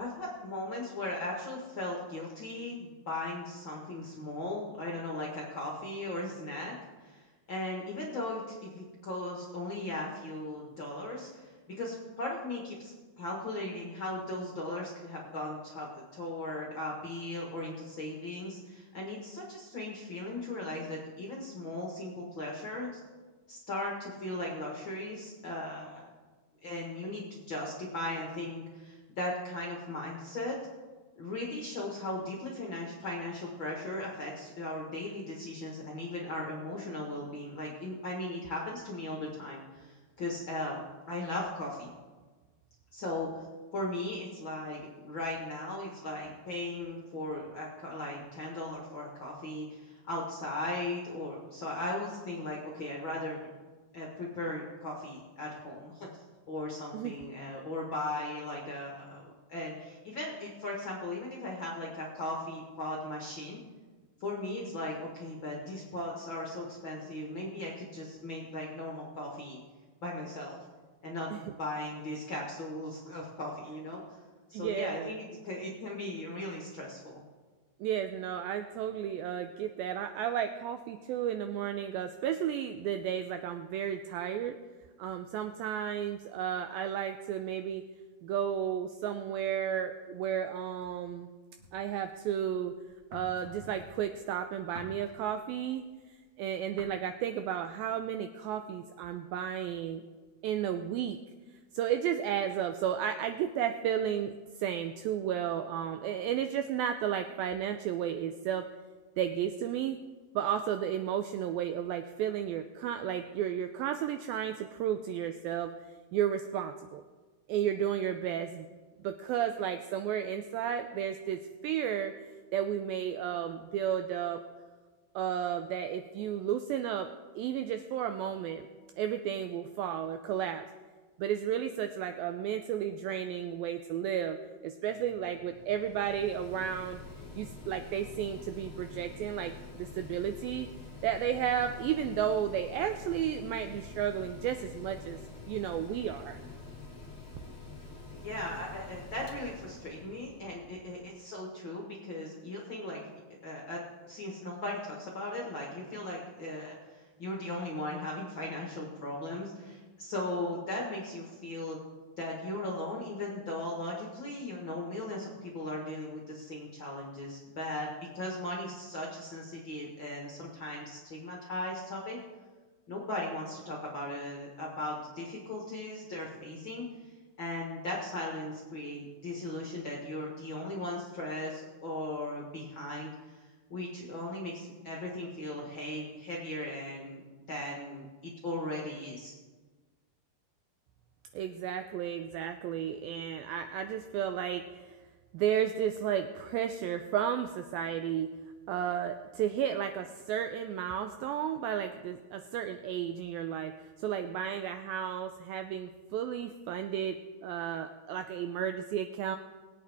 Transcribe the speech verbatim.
I've had moments where I actually felt guilty buying something small, I don't know, like a coffee or a snack. And even though it, if it costs only a few dollars, because part of me keeps calculating how those dollars could have gone to, toward a bill or into savings. And it's such a strange feeling to realize that even small, simple pleasures start to feel like luxuries. Uh, and you need to justify, I think, that kind of mindset really shows how deeply finan- financial pressure affects our daily decisions and even our emotional well-being. Like in, I mean it happens to me all the time because um, I love coffee. So for me it's like right now it's like paying for a, co- like ten dollars for a coffee outside. Or so I always think like, okay, I'd rather uh, prepare coffee at home or something, uh, or buy like a, and even if, for example, even if I have like a coffee pod machine, for me it's like, okay, but these pods are so expensive, maybe I could just make like normal coffee by myself and not buying these capsules of coffee, you know. So yeah, I Yeah. think it ca- it can be really stressful. Yes, no, I totally uh get that. I, I like coffee too in the morning, uh, especially the days like I'm very tired. Um, sometimes uh I like to maybe go somewhere where um I have to uh just like quick stop and buy me a coffee, and, and then like I think about how many coffees I'm buying in a week, so it just adds up. So I, I get that feeling same too well. Um, and, and it's just not the like financial weight itself that gets to me, but also the emotional weight of like feeling you're con- like you're you're constantly trying to prove to yourself you're responsible and you're doing your best, because like somewhere inside there's this fear that we may um, build up, uh, that if you loosen up even just for a moment, everything will fall or collapse. But it's really such like a mentally draining way to live, especially like with everybody around you, like they seem to be projecting like the stability that they have, even though they actually might be struggling just as much as you know we are. Yeah, I, I, that really frustrates me, and it, it- it's so true because you think like, uh, uh, since nobody talks about it, like you feel like uh, you're the only one having financial problems. So that makes you feel that you're alone, even though logically you know millions of people are dealing with the same challenges. But because money is such a sensitive and sometimes stigmatized topic, nobody wants to talk about it, about the difficulties they're facing, and that silence create this illusion that you're the only one stressed or behind, which only makes everything feel he- heavier and than it already is. Exactly, exactly. And I, I just feel like there's this like pressure from society uh to hit like a certain milestone by like this, a certain age in your life. So like buying a house, having fully funded uh like an emergency account,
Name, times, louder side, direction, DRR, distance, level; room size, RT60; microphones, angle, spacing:
voice 1, 0.0-6.7 7.0-23.0 23.5-26.0 26.6-30.6 31.2-40.8 41.1-41.9 42.9-43.4 43.7-53.5 53.9-56.1 56.5-63.6 64.2-69.6 70.0-70.6 71.0-74.0 74.5-77.2 148.2-153.1 153.4-161.8 162.2-172.2 172.9-176.8 177.4-183.4 183.7-187.2 187.5-189.3, left 1 dB, 75° left, -2 dB, 1.1 m, -38 dB
voice 2, 74.5-75.1 77.8-84.6 85.0-87.8 88.2-91.3 91.7-92.7 93.1-95.8 96.4-100.0 100.4-101.2 101.7-108.7 109.2-110.0 110.4-117.0 117.5-118.7 119.0-124.4 125.2-128.7 129.0-130.7 131.2-134.4 134.6-137.0 137.3-140.7 141.0-145.2 145.5-146.4 191.3-195.0 195.3-198.4 198.7-209.4, right 9 dB, 90° right, 8 dB, 2.1 m, -33 dB
sound 1, 91.6-92.5 92.8-96.8, left 1 dB, 40° right, 2.1 m, -50 dB
Mechanical fan, 134.9-151.2, left 3 dB, 45° left, 0.8 m, -47 dB
21.5 x 8.7 x 3.5 m, 1.3 s
omnidirectional pair, 4.7 m